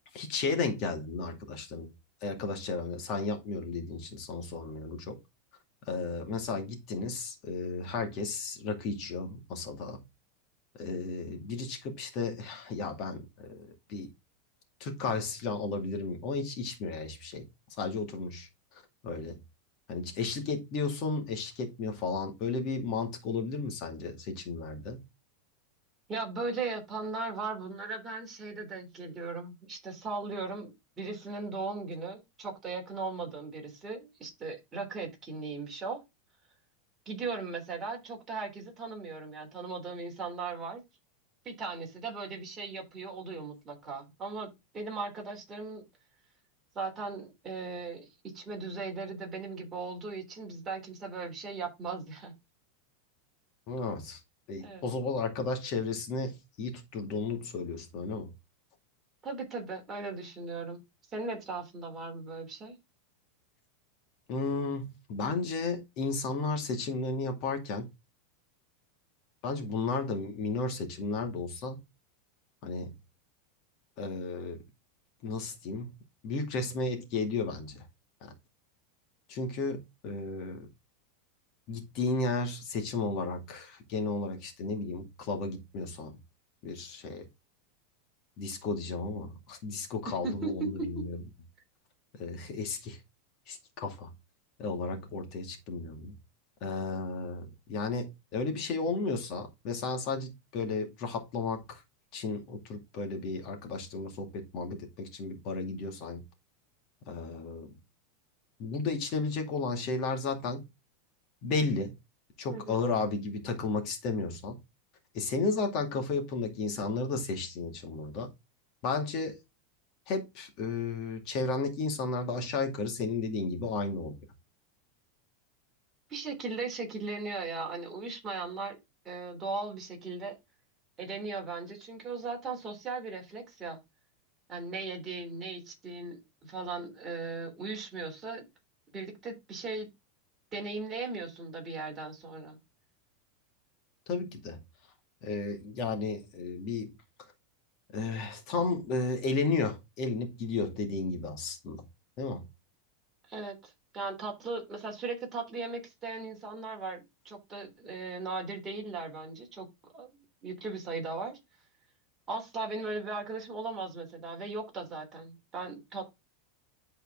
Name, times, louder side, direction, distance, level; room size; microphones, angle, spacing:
voice 1, 0.1-1.9 2.2-5.2 5.9-10.0 10.8-14.1 14.8-19.4 19.9-25.0 53.7-54.2 54.5-58.3 64.3-67.9 69.4-71.8 72.6-72.9 74.0-74.6 75.2-75.9 76.2-77.9 78.2-78.3 79.3-80.7 81.7-86.2 86.6-87.3 88.4-91.2 92.2-93.0 93.5-94.1 94.6-96.2 96.6-101.8 102.1-106.2 107.1-107.7 108.6-110.6 111.4-111.9 112.4-114.6 115.1-118.3 118.8-119.4 120.1-124.2 144.1-144.6 145.2-146.9 147.9-151.8 152.2-152.5, left 3 dB, 40° left, 2.3 m, -33 dB
voice 2, 26.1-36.0 37.1-40.8 41.5-45.8 46.8-52.3 54.6-54.8 59.2-60.8 61.1-62.8 90.1-91.0 112.5-112.8 126.1-128.8 129.1-130.4 131.0-133.8 134.5-138.5 138.9-139.9 140.5-142.6 153.3-159.7 159.9-161.4 162.3-166.1, right 3 dB, 20° right, 3.4 m, -38 dB
11.5 x 4.4 x 3.7 m
supercardioid pair, 155°, 0 cm